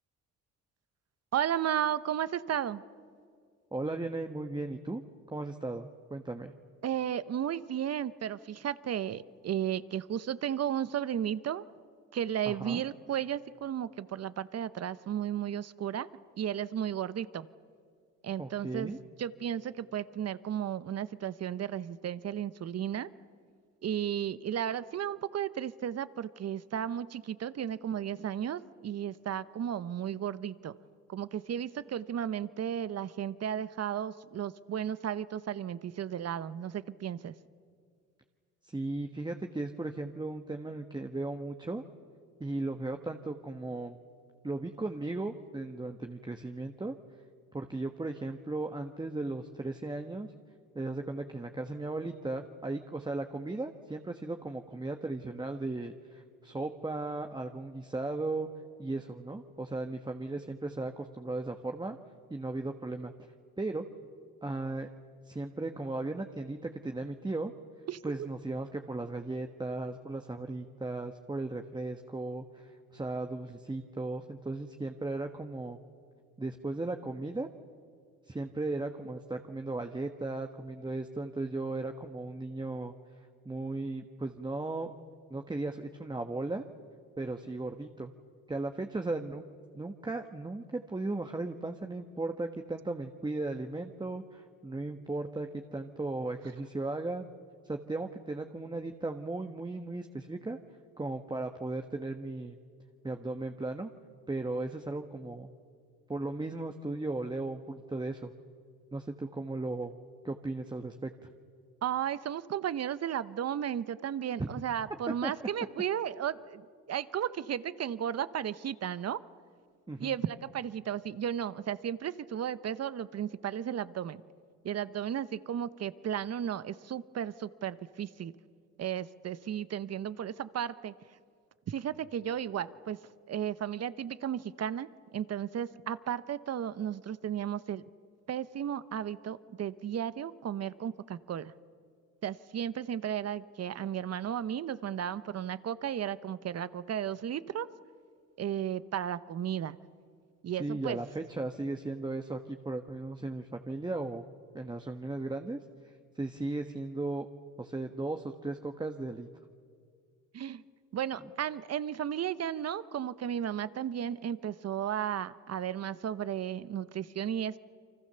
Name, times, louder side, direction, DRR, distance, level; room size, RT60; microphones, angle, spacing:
voice 1, 1.3-2.8 6.8-11.6 12.1-16.1 16.4-17.5 18.2-18.9 19.2-23.1 23.8-30.8 31.1-37.3 67.9-68.0 111.8-119.2 120.0-124.2 124.6-128.3 128.8-130.9 131.7-133.0 133.3-137.8 138.3-141.5 142.2-147.7 148.4-149.8 150.4-151.0 160.3-160.6 160.9-167.6, right 9 dB, 50° right, 15 dB, 1.0 m, -34 dB
voice 2, 3.7-5.0 5.3-6.5 12.5-12.8 18.4-19.0 38.6-41.8 42.4-44.0 44.4-46.9 47.5-50.3 50.7-58.5 58.8-62.0 62.3-63.1 63.6-63.9 64.4-64.9 65.2-67.5 68.0-75.8 76.4-77.5 78.3-82.9 83.4-84.9 85.3-86.6 87.2-88.1 88.5-89.4 89.7-97.3 97.6-100.6 101.0-102.6 103.0-103.9 104.3-105.5 106.1-108.3 108.9-109.9 110.2-111.3 114.4-114.5 115.2-115.3 119.9-120.1 150.5-154.2 154.5-155.6 155.8-157.3 157.6-159.3, right 2 dB, 15° right, 5 dB, 1.4 m, -36 dB
30.0 x 24.5 x 6.9 m, 2.1 s
supercardioid pair, 70°, 33 cm